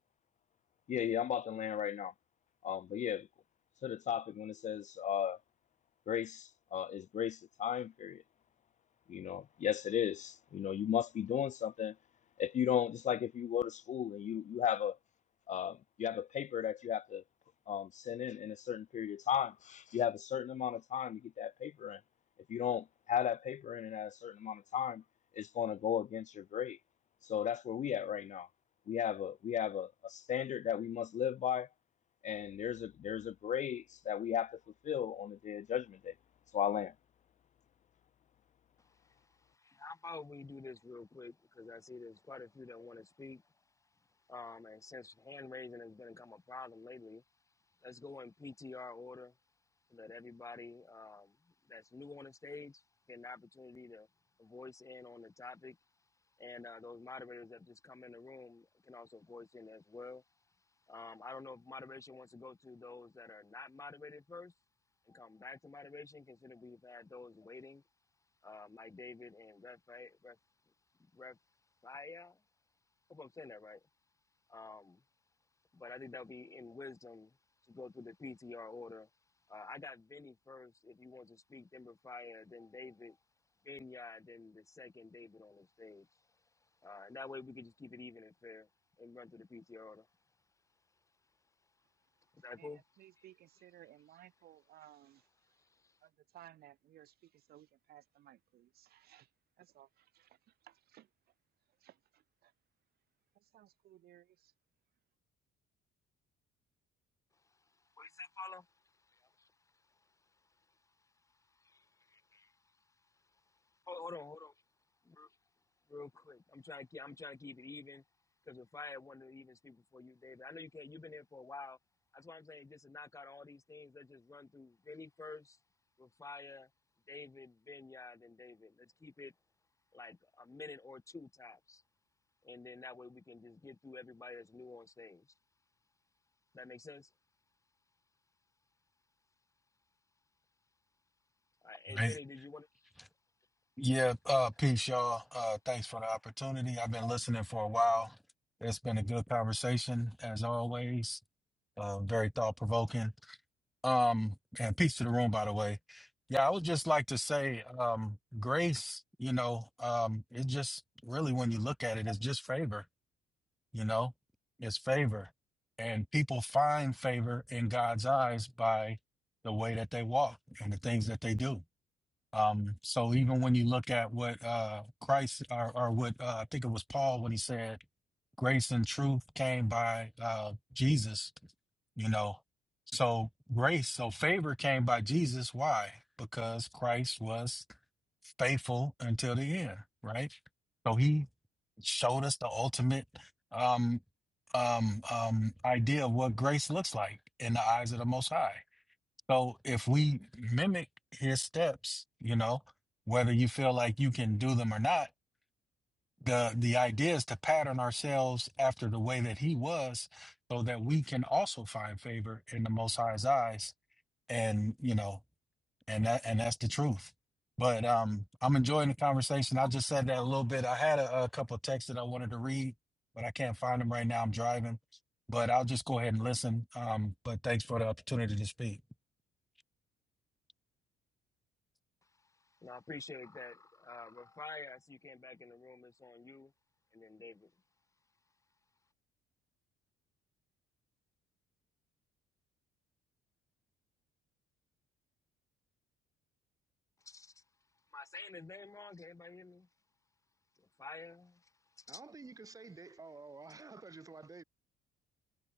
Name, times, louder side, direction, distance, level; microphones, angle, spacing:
voice 1, 0.9-2.1 2.6-3.3 3.8-5.4 6.1-8.2 9.1-11.9 12.4-15.0 15.5-17.2 17.7-22.0 22.5-25.0 25.4-26.8 27.2-28.5 28.9-31.7 32.2-34.6 34.8-36.1 36.5-36.9, left 9 dB, 45° left, 0.9 m, -35 dB
voice 2, 38.8-43.5 44.3-47.2 47.8-49.3 49.9-54.1 54.4-55.8 56.4-60.2 60.9-64.5 65.1-67.8 68.4-70.4 71.0-71.4 71.8-72.4 73.1-73.8 74.5-75.0 75.7-77.4 77.6-79.1 79.5-83.2 83.6-86.1 86.8-88.7 89.0-90.1 92.3-92.8 93.2-93.3 95.5-96.0 107.4-107.6 108.0-108.7 109.0-109.2 110.6-110.7 111.6-112.8 113.9-114.5 115.0-115.4 115.9-118.0 118.5-121.8 122.1-125.6 126.0-126.7 127.1-129.3 129.9-131.8 132.4-135.3 136.5-137.1 141.6-142.7 232.0-236.5 236.9-237.5 247.0-247.4 247.9-249.7 250.6-252.0, left 3 dB, 20° left, 2.0 m, -50 dB
voice 3, 92.6-95.3 96.0-99.3 99.6-101.1 101.8-102.5 103.5-104.2, right 13 dB, 65° right, 3.3 m, -59 dB
voice 4, 143.8-148.2 148.6-151.2 151.8-153.4 153.8-162.8 163.7-164.1 164.6-165.3 165.8-169.0 169.4-171.6 172.3-177.8 178.4-181.3 182.0-182.4 182.9-187.6 188.4-190.4 190.8-191.3 191.8-194.0 194.5-198.6 199.3-200.9 201.1-202.6 203.1-205.1 206.2-213.7 214.3-215.2 215.9-217.1 217.6-222.7 223.2-224.8 225.3-228.8, left 1 dB, ahead, 0.5 m, -33 dB
voice 5, 251.9-254.4, right 3 dB, 20° right, 4.0 m, -50 dB
cardioid pair, 110°, 17 cm